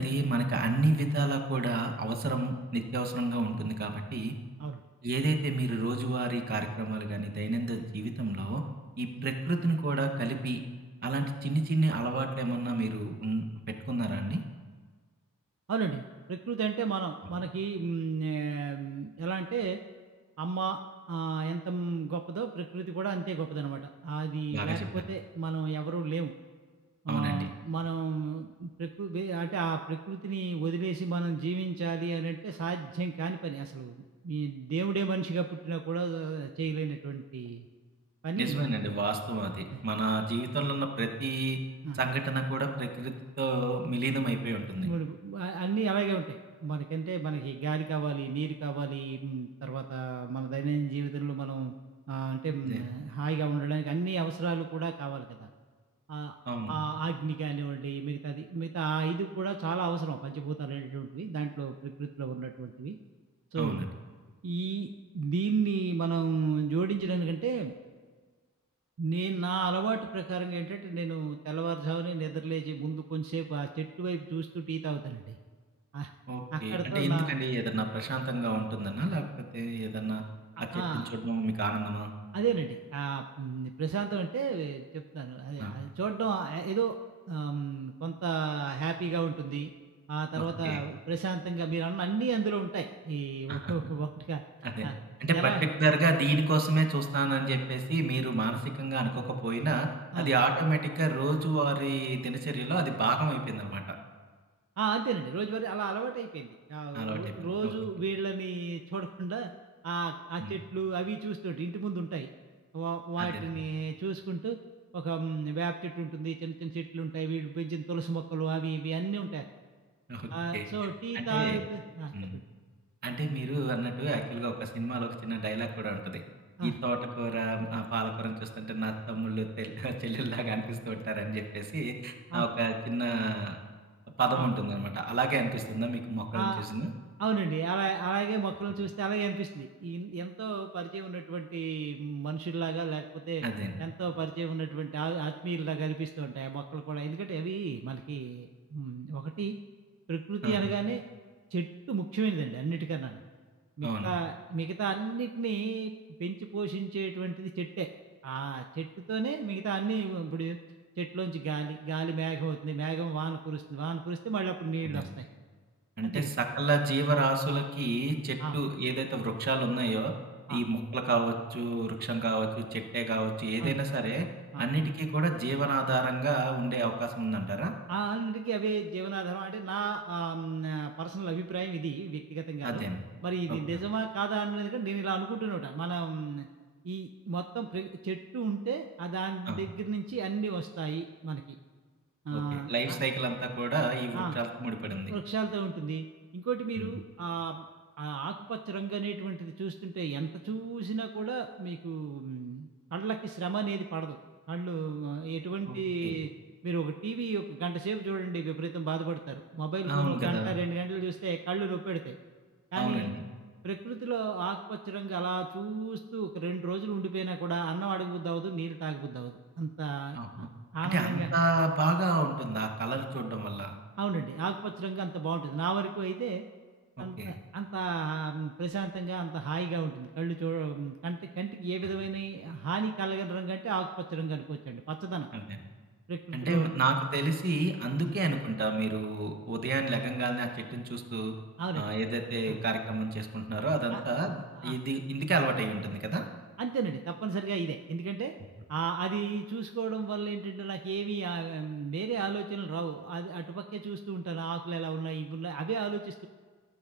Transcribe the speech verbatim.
అది మనకు అన్ని విధాలా కూడా అవసరం, నిత్యావసరంగా ఉంటుంది కాబట్టి, అవును. ఏదైతే మీరు రోజువారీ కార్యక్రమాలు గాని, దైనందిన జీవితంలో ఈ ప్రకృతిని కూడా కలిపి, అలాంటి చిన్ని, చిన్ని అలవాట్లేమన్నా మీరు హ్మ్, పెట్టుకున్నారా అండి? అవునండి. ప్రకృతి అంటే మనం. మనకి హ్మ్, ఆహ్, ఎలా అంటే అమ్మ ఆహ్, ఎంత హ్మ్, గొప్పదో ప్రకృతి కూడా అంతే గొప్పదనమాట. అది బాగా చెప్పారు. లేకపోతే మనం ఎవరు లేము. ఆహ్, అవునండి. మనం ప్రకృ వే అంటే ఆ ప్రకృతిని వదిలేసి మనం జీవించాలి అనంటే సాధ్యం కాని పని అసలు. ఈ దేవుడే మనిషిగా పుట్టినా కూడా చేయలేనటువంటి పని. నిజమేనండి. వాస్తవం అది. మన జీవితంలో ఉన్న ప్రతి ఆ! సంఘటన కూడా ప్రకృతితో మిలీనం అయిపోయి ఉంటుంది. ఇప్పుడు అ అన్నీ అలాగే ఉంటాయి. మనకంటే మనకి గాలి కావాలి, నీరు కావాలి, హ్మ్, తర్వాత మన దైనందిన జీవితంలో మనం ఆహ్, అంటే హ్మ్, అదే. హాయిగా ఉండడానికి అన్ని అవసరాలు కూడా కావాలి కదా! ఆహ్, అవును. ఆ అగ్ని కానివ్వండి, మిగతాది మిగతా ఆ ఐదు కూడా చాలా అవసరం పంచభూతాలనేటువంటివి దాంట్లో ప్రకృతిలో ఉన్నటువంటివి. సో, అవునండి. ఈ దీన్ని మనం జోడించడానికంటే నేను నా అలవాటు ప్రకారంగా ఏంటంటే, నేను తెల్లవారుజామున నిద్రలేచే ముందు కొంచెంసేపు ఆ చెట్టు వైపు చూస్తూ టీ తాగుతానండి. ఆహ్, ఓకే. అక్కడితో అంటే నా ఎందుకండి? ఏదన్నా ప్రశాంతంగా ఉంటుందనా? లేకపోతే ఏదన్నా ఆ ఆ! చెట్టుని చూడడం మీకు ఆనందమా? అదేనండి. ఆహ్, హ్మ్. ప్రశాంతం అంటే చెప్తున్నాను. అదే ఆ! అది చూడడం ఆహ్, ఏదో ఆహ్, హ్మ్. కొంత హ్యాపీగా ఉంటుంది. ఆ తర్వాత ఓకే. ప్రశాంతంగా మీరన్న అన్నీ అందులో ఉంటాయి. ఈ ఒకటిగా అదే. ఆహ్, అంటే ఎలా పర్టిక్యులర్‌గా దీనికోసమే చూస్తానని జెప్పేసి మీరు మానసికంగా అనుకోకపోయినా, ఆ! అది ఆటోమేటిక్‌గా రోజువారీ దినచర్యలో అది భాగం అయిపోయిందనమాట. ఆ! అంతేనండి. రోజువారీ అలా అలవాటయిపోయింది. ఆహ్, రో అలవాటయిపోయింది. రోజు ఓకే. వీళ్ళని చూడకుండా ఆహ్, ఆ హ్మ్. చెట్లు అవి చూస్తుంటే ఇంటి ముందుంటాయి. వా అదేనండి. వాటిని చూసుకుంటూ ఒక హ్మ్, వేప చెట్టు ఉంటుంది. చిన్న చిన్న చెట్లుంటాయి. వీళ్ళు పెంచిన తులసి మొక్కలు అవి ఇవి అన్నీ ఉంటాయి అక్కడ. ఆహ్, ఓకే. సో, టీ అంటే తాగుతూ ఆ! హ్మ్. చెప్పండి. అంటే మీరు అన్నట్టు యాక్చువల్‌గా ఒక సినిమాలో ఒక చిన్న డైలాగ్ కూడా ఉంటది. ఈ ఆ! తోటకూర ఆహ్, పాలకూరను చూస్తుంటే నా తమ్ముళ్ళు, తెల్ చెల్లెల్లాగా అనిపిస్తూ ఉంటారని జెప్పేసి ఆ ఆ! ఒక చిన్న పదం ఆ! ఉంటుందనమాట. అలాగే అనిపిస్తుందా మీకు ఆ! మొక్కలను చూసినా? అవునండి. అలా అలాగే మొక్కలను చూస్తే అలాగే అనిపిస్తుంది. ఇన్ ఎంతో పరిచయం ఉన్నటువంటి మనుషుల్లాగా లేకపోతే అదే అండి. ఎంతో పరిచయం ఉన్నటువంటి ఆ ఆత్మీయుల్లాగా అనిపిస్తూ ఉంటాయి ఆ మొక్కలు కూడా. ఎందుకంటే అవి మనకి హ్మ్. ఒకటి ప్రకృతి ఆ! అనగానే చెట్టు ముఖ్యమైనదండి అన్నిటికన్నాను. అవును. మిగతా మిగతా అన్నిటిని పెంచి పోషించేటువంటిది చెట్టే. ఆ చెట్టుతోనే మిగతా అన్నీ ఇప్పుడు చెట్టులోంచి గాలి, గాలి మేఘం అవుతుంది. మేఘం వాన కురుస్తుంది. వాన కురిస్తే మళ్ళీ అప్పుడు అదే. నీళ్ళొస్తాయి. అంటే అంతే. సకల జీవరాశులకి ఆ! చెట్టు ఏదైతే వృక్షాలున్నాయో, ఆ! ఈ మొక్కలు కావచ్చు, వృక్షం కావచ్చు, చెట్టే కావచ్చు, అవును. ఏదైనా సరే ఆ! అన్నిటికి కూడా జీవనాధారంగా ఉండే అవకాశం ఉందంటారా? ఆ! అన్నిటికి అవే జీవనాధారం. అంటే నా ఆహ్, హ్మ్, పర్సనల్ అభిప్రాయం ఇది వ్యక్తిగతంగాను. అదే అండి. మరి ఇది ఓకే. ఓకే. నిజమా? కాదా? అనేది కూడా నేను ఇలా అనుకుంటూనే ఉంటాను. మనం ఈ మొత్తం ప్ర చెట్టు ఉంటే ఆ దాని ఆ! దగ్గర నుంచి అన్నీ వస్తాయి మనకి. ఓకే. ఆహ్, లైఫ్ ఆహ్, సైకిల్ అంతా కూడా ఈ ఆ! వృక్షాలతో ముడిపడింది. వృక్షాలతో ఉంటుంది. ఇంకోటి మీరు హ్మ్. ఆహ్, ఆ ఆకుపచ్చ రంగు అనేటువంటిది చూస్తుంటే ఎంత చూసినా కూడా మీకు హ్మ్, కళ్ళకి శ్రమ అనేది పడదు. కళ్ళు ఆ, ఎటువంటి ఓకే. మీరు ఒక టీవీ ఒక గంట సేపు చూడండి విపరీతం బాధపడతారు. మొబైల్ ఫోన్ అవును ఒక గదా! గంట, రెండు గంటలు చూస్తే కళ్ళు నొప్పెడతాయి. కానీ అవునండి. ప్రకృతిలో ఆకుపచ్చ రంగు అలా చూస్తూ ఒక రెండు రోజులు ఉండిపోయినా కూడా అన్నం అడగబుద్దవ్వదు, నీళ్ళు తాగబుద్దవ్వదు. అంత ఆహా! ఆ అంటే ఆనందంగా అంత బాగా ఉంటుందా ఆ కలర్ చూడడం వల్ల? అవునండి. ఆకుపచ్చ రంగు అంత బావుంటుంది. నా వరకు అయితే అంత ఓకే. అంత హ్మ్, ప్రశాంతంగా, అంత హాయిగా ఉంటుంది. కళ్ళు చూడ కంటి కంటికి ఏ విధమైన హాని కలగని రంగంటే ఆకుపచ్చ రంగు అనుకోవచ్చండి. పచ్చదనం అదే. అంటే ప్రకృతిలో నాకు తెలిసి అందుకే అనుకుంటా మీరు ఉదయాన్నే లెగంగాల్నే ఆ చెట్టుని చూస్తూ ఆహ్, అవునండి. ఏదైతే ఆ! కార్యక్రమం చేసుకుంటున్నారో ఆ! అదంతా ఆ! ఇది ఇందుకే అలవాటయ్యి ఉంటుంది కదా! అంతేనండి. తప్పనిసరిగా ఇదే. ఎందుకంటే హుహు. ఆహ్, అది చూసుకోవడం వల్ల ఏంటంటే నాకేమి ఆహ్, హ్మ్, వేరే ఆలోచనలు రావు. అది అటుపక్కే చూస్తూ ఉంటాను. ఆకులెలా ఉన్నాయి, ఇవున్నాయి అవే ఆలోచిస్తూ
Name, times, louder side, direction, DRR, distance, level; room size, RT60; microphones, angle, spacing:
voice 1, 0.0-4.4 5.0-8.6 9.0-10.6 11.0-14.4 24.5-24.9 27.1-27.5 38.4-41.6 41.9-44.9 52.6-52.8 56.5-56.8 63.6-63.9 76.3-80.2 80.6-82.1 85.6-85.8 90.3-90.8 93.5-93.9 94.6-94.9 95.2-99.9 100.1-104.0 106.9-107.7 110.4-110.6 113.2-113.4 120.1-120.7 121.1-121.6 122.1-122.4 123.0-126.2 126.6-133.6 134.2-136.9 143.4-143.8 150.4-150.6 153.8-154.1 164.8-165.1 166.0-170.1 170.5-174.2 174.6-177.7 182.6-183.0 183.5-183.6 189.5-189.6 192.3-195.1 196.8-196.9 205.7-205.8 206.0-206.2 209.9-210.5 212.8-213.2 220.1-220.5 220.8-223.7 227.0-227.3 235.3-235.6 236.3-241.3 241.7-246.2, right 3 dB, 45° right, 6 dB, 0.7 m, -30 dB
voice 2, 15.7-19.8 20.4-20.8 21.1-26.3 27.0-34.0 34.2-37.7 38.2-38.6 39.7-39.8 41.8-42.0 44.8-51.7 52.1-55.5 56.1-56.3 56.7-63.0 63.5-63.8 64.4-64.9 65.1-67.7 69.0-75.4 75.9-76.1 76.5-77.3 80.7-81.1 82.3-86.9 87.3-89.7 90.1-94.4 94.8-95.0 95.3-95.6 100.1-100.3 104.8-109.5 109.8-112.3 112.7-114.6 114.9-119.4 120.3-122.4 126.6-126.8 132.3-132.4 134.3-134.5 136.3-136.6 137.2-143.4 143.8-149.5 150.1-151.0 151.5-153.2 153.8-155.9 156.2-157.9 158.2-160.6 161.0-165.3 166.0-166.3 168.4-168.6 170.5-170.6 173.6-173.8 174.5-174.7 177.9-182.9 183.2-186.5 186.8-191.4 192.3-193.0 194.1-194.4 195.1-196.0 196.3-197.6 198.0-204.2 204.5-206.3 206.6-212.2 212.7-213.1 213.6-220.5 220.7-221.3 224.0-226.4 227.0-235.3 236.1-236.8 238.1-238.2 241.6-242.0 242.5-242.6 243.9-244.0 244.5-244.8 246.6-248.3 248.7-256.3, right 5 dB, 65° right, 6 dB, 0.4 m, -33 dB
15.5 x 7.9 x 2.3 m, 1.5 s
head